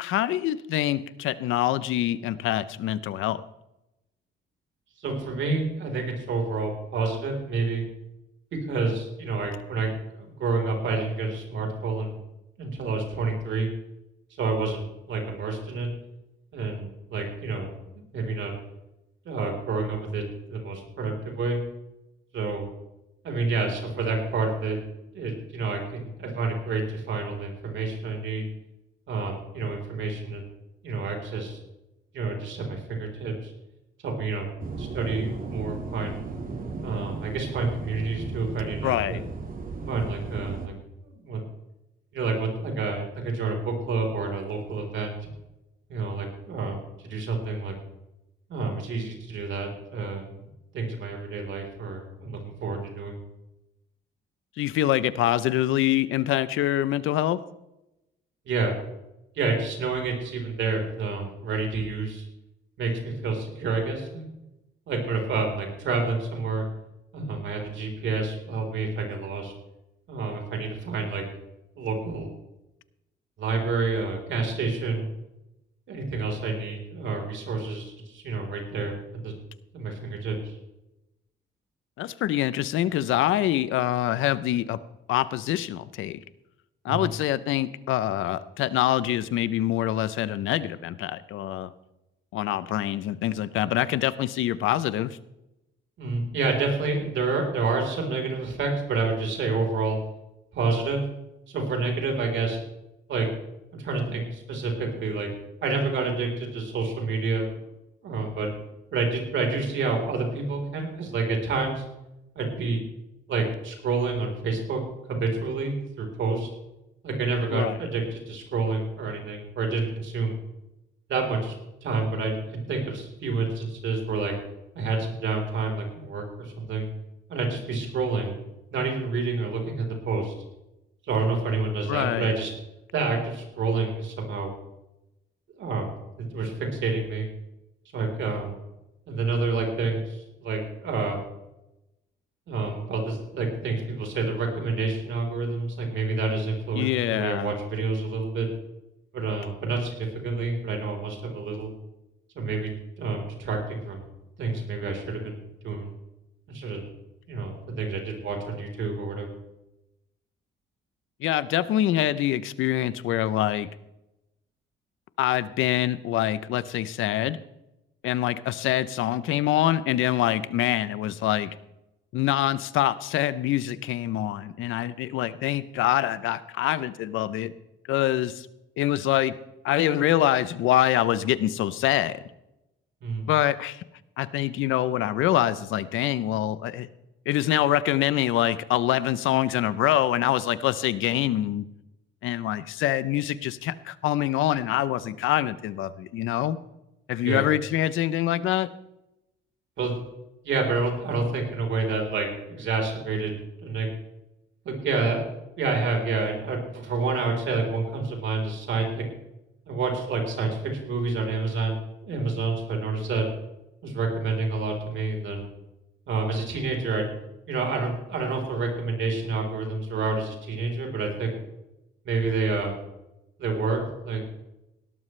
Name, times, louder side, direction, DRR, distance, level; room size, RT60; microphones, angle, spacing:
voice 1, 0.0-3.4 38.8-39.2 54.6-57.4 82.0-84.8 85.1-86.2 86.8-91.7 92.3-95.2 117.5-117.8 131.9-132.3 146.7-147.5 161.2-163.7 165.2-167.4 168.0-171.5 172.1-177.5 177.9-178.5 178.8-179.4 179.6-182.2 183.3-183.8 184.2-186.9 187.3-191.7 192.2-196.6 197.1-198.7, left 13 dB, 85° left, 17 dB, 0.7 m, -25 dB
voice 2, 5.0-7.8 8.7-12.2 12.6-13.7 14.4-15.9 16.5-17.7 18.1-18.5 19.2-20.2 20.5-21.6 22.3-22.7 23.2-24.8 25.1-28.4 29.1-30.4 30.8-31.6 32.1-33.5 34.0-34.5 34.8-36.2 36.8-39.2 39.9-40.7 41.0-41.4 42.1-45.1 45.9-47.8 48.5-50.4 50.7-53.2 58.5-58.7 59.4-62.2 62.8-64.3 64.9-66.7 67.1-69.5 70.1-71.2 71.8-72.3 73.4-75.1 75.9-79.3 79.7-80.6 86.9-87.0 96.0-100.0 100.5-101.0 101.5-102.6 103.1-103.3 103.7-105.3 105.6-107.6 108.0-108.5 108.9-111.8 112.4-112.8 113.3-114.8 115.1-116.5 117.0-120.4 121.1-121.5 121.8-124.3 124.7-126.9 127.3-128.4 128.7-130.3 131.1-132.5 132.9-134.5 135.6-135.9 136.2-137.3 137.9-138.5 139.1-141.2 142.5-148.5 149.1-151.7 152.4-152.7 153.0-154.0 154.4-155.9 156.5-156.9 157.3-159.4 183.0-183.3 197.2-197.4 199.8-200.0 200.4-203.3 203.6-203.9 204.6-205.2 205.6-209.0 209.7-211.7 212.0-213.2 213.8-215.5 216.1-217.1 217.5-221.3 222.0-222.7 223.4-224.2, right 4 dB, 70° right, 2 dB, 4.1 m, -28 dB
sound 1, 34.6-40.7, right 4 dB, 45° right, 2.0 m, -35 dB
17.5 x 12.5 x 3.3 m, 0.90 s
cardioid pair, 90°, 20 cm